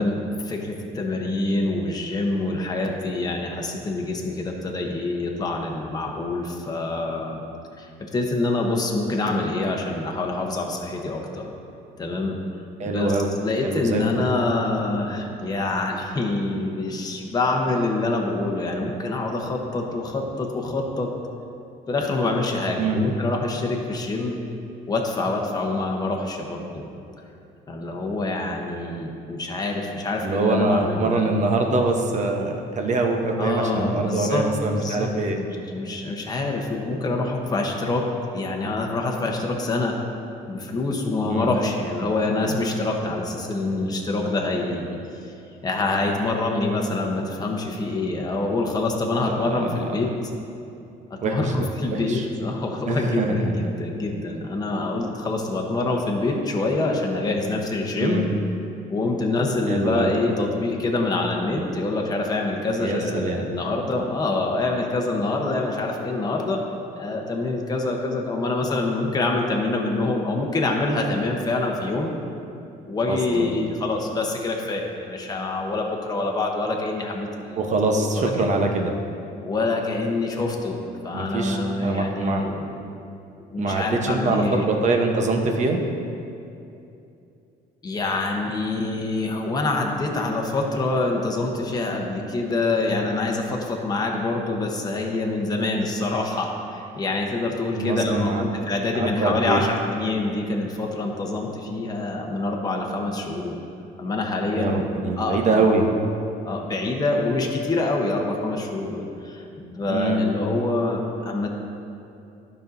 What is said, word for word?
فكرة التمارين والgym والحاجات دي يعني حسّيت إن جسمي كده ابتدى إيه، يطلع عن المعقول، ف ابتديت إن أنا أبُص ممكن أعمل إيه عشان أحاول أحافظ على صحّتي أكتر، تمام، حلو أوي، بس لقيت حلو زي إن الفل. أنا يعني مش باعمل اللي أنا باقوله، يعني ممكن أقعد أخطّط وأخطّط وأخطّط، في الآخر ما باعملش حاجة، يعني إمم. ممكن أروح أشترك في الgym وأدفع، وأدفع وما ما أروحش برضه، فاللي هو يعني مش عارف، مش عارف اللي إيه هو اللي أنا أنا باعمله. هاتمرّن النهارده بس خلّيها بُكرة فاهم، عشان آه، النهارده ورايا بالضبط، مثلًا مش عارف بالضبط، إيه. مش مش مش عارف، ممكن أروح أدفع اشتراك، يعني أروح أدفع اشتراك سَنة بفلوس وما ما إمم. أروحش، يعني اللي هو أنا اسمي اشتركت على أساس إن الاشتراك ده هي ه هيتمرّن لي مثلًا ما تفهمش فيه إيه، أو أقول خلاص طَب أنا هاتمرّن في البيت، آه، أتمرّن وِحِش، في البيت، وِحِش. آه والله جدًا، جدًا، جدًا، أنا قُلت خلاص طَب هاتمرّن في البيت شوية عشان أجهّز نَفْسي للgym إمم. وقُمت منزّل حلو بقى أوي. إيه، تطبيق كده من على النت يقول لك مش عارف اعمل كذا يا تمرين سلام! النهارده آه، اعمل كذا النهارده، اعمل مش عارف إيه النهارده، آآ تمرينة كذا، كذا، ك أقوم أنا مثلًا ممكن أعمل تمرينة منّهم أو ممكن أعملها تمام فعلًا في يوم أصلًا. وآجي خلاص بس كده كفاية، مش ه ولا بُكرة ولا بعده ولا كإنّي حمّلت التطبيق وخلاص ولا شكرًا على كإنّي كده. ولا كإنّي شُفته، ما فيش فأنا ما ما يعني ما مش عارف عدّيتش أنت أعمل على فترة إيه. طيب انتظمت فيها؟ يعني هو أنا عدّيت على فترة انتظمت فيها قبل كده، يعني أنا عايز أفضفض معاك برضه، بس هي من زمان الصراحة، يعني تقدر تقول كده لمّا مثلًا كنت في إعدادي من عدّى قد حوالي إيه؟ عشر سنين، دي كانت فترة انتظمت فيها من أربع لخمس شهور، أمّا أنا حاليًا ياه! دي آه، بعيدة أوي. آه، بعيدة ومش كتيرة أوي أربع، خمس شهور، إمم. فاللي هو أمّا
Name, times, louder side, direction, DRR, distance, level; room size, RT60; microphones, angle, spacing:
voice 1, 0.0-7.4 7.8-11.5 12.0-12.3 12.8-13.1 13.4-21.1 21.9-24.4 24.9-26.9 27.7-31.3 33.4-38.0 38.3-39.9 40.5-45.3 45.6-50.1 51.1-58.2 58.9-66.6 67.0-72.1 72.9-77.7 78.1-78.5 79.4-80.8 81.0-83.0 83.4-84.7 87.8-103.6 104.0-104.9 105.2-105.8 106.4-111.5, left 2 dB, 20° left, 0 dB, 0.9 m, -26 dB
voice 2, 12.8-13.3 13.6-14.3 22.8-23.0 30.2-35.4 41.3-41.5 49.2-49.8 51.2-52.2 52.9-53.3 58.0-58.2 59.7-60.1 62.8-63.5 73.1-73.5 77.5-78.9 81.1-82.4 83.6-85.8 97.7-98.4 98.9-99.6 104.5-105.8 109.9-110.2, right 3 dB, 45° right, 2 dB, 1.0 m, -24 dB
12.5 x 5.4 x 2.6 m, 2.7 s
cardioid pair, 110°, 17 cm